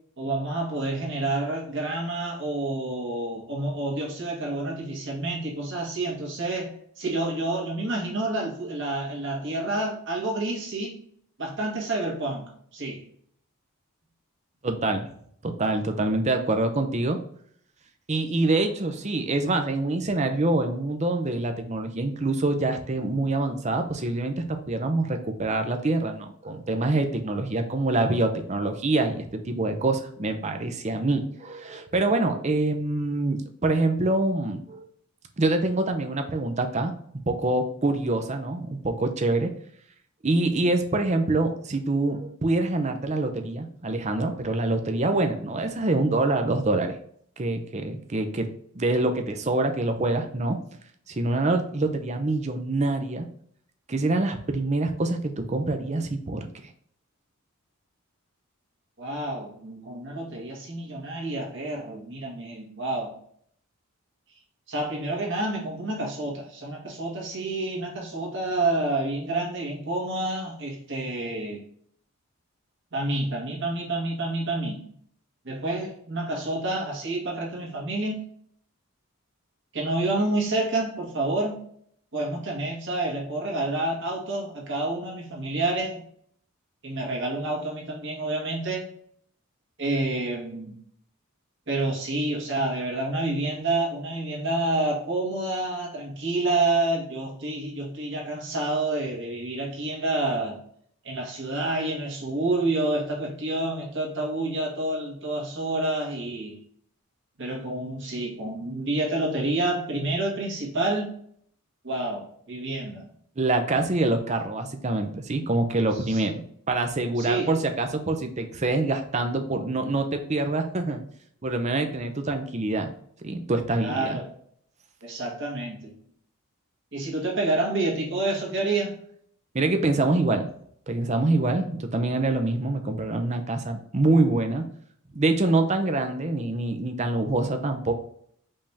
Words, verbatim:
o vamos a poder generar grama o, o- o dióxido de carbono artificialmente y cosas así. Entonces, si yo, yo, yo me imagino la, la, la Tierra algo gris, sí, bastante cyberpunk, sí. Total, total, totalmente de acuerdo contigo. Y, y de hecho, sí, es más, en un escenario, en un mundo donde la tecnología incluso ya esté muy avanzada, posiblemente hasta pudiéramos recuperar la Tierra, ¿no? Con temas de tecnología como la biotecnología y este tipo de cosas, me parece a mí. Pero bueno, em, por ejemplo, yo te tengo también una pregunta acá, un poco curiosa, ¿no? Un poco chévere. Y, y es, por ejemplo, si tú pudieras ganarte la lotería, Alejandro, pero la lotería buena, no esas de un dólar, dos dólares, que, que, que, que de lo que te sobra, que lo juegas, no, sino una lotería millonaria, ¿qué serán las primeras cosas que tú comprarías y por qué? Wow, con una lotería así millonaria, perro, mírame, wow. O sea, primero que nada me compro una casota, o sea, una casota así, una casota bien grande, bien cómoda, este, para mí, para mí, para mí, para mí, para mí, para mí. Después una casota así para el resto de mi familia, que no vivamos muy cerca, por favor. Podemos tener, ¿sabes? Les puedo regalar autos a cada uno de mis familiares y me regalo un auto a mí también, obviamente. Eh, Pero sí, o sea, de verdad una vivienda, una vivienda cómoda, tranquila. Yo estoy, yo estoy ya cansado de, de vivir aquí en la, en la ciudad y en el suburbio, esta cuestión, esta, esta bulla todo, el- todas horas y pero con un, sí, con un billete de lotería, primero y principal, wow, vivienda. La casa y de los carros, básicamente, ¿sí? Como que lo primero, para asegurar por si Sí, acaso, por si te excedes gastando, por, no, no te pierdas, por lo menos de tener tu tranquilidad, ¿sí? Tu estabilidad. claro, exactamente. Y si tú te pegaras un billetico de eso, ¿qué harías? Mira que pensamos igual, pensamos igual, yo también haría lo mismo, me compraría una casa muy buena, de hecho no tan grande ni, ni, ni tan lujosa tampoco,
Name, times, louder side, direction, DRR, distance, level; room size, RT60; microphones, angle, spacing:
voice 1, 0.2-11.0 11.4-13.0 59.0-63.1 64.7-71.6 72.9-74.8 75.4-78.2 79.7-81.6 82.1-86.0 86.8-88.9 89.8-90.8 91.7-100.6 101.0-106.6 107.4-111.1 111.8-113.1 116.0-116.2 117.2-117.5 123.8-124.2 125.0-125.9 126.9-129.0, right 2 dB, 55° right, -2 dB, 1.7 m, -28 dB
voice 2, 14.6-15.1 15.4-17.2 18.1-34.9 35.4-36.9 37.3-39.5 40.2-47.0 47.4-48.5 48.7-50.6 51.1-53.3 53.9-56.5 113.4-116.4 116.7-121.0 121.4-122.9 123.2-124.2 129.5-130.5 130.9-134.6 135.1-137.9, right 2 dB, 30° right, 6 dB, 0.6 m, -25 dB
5.3 x 3.5 x 2.8 m, 0.63 s
head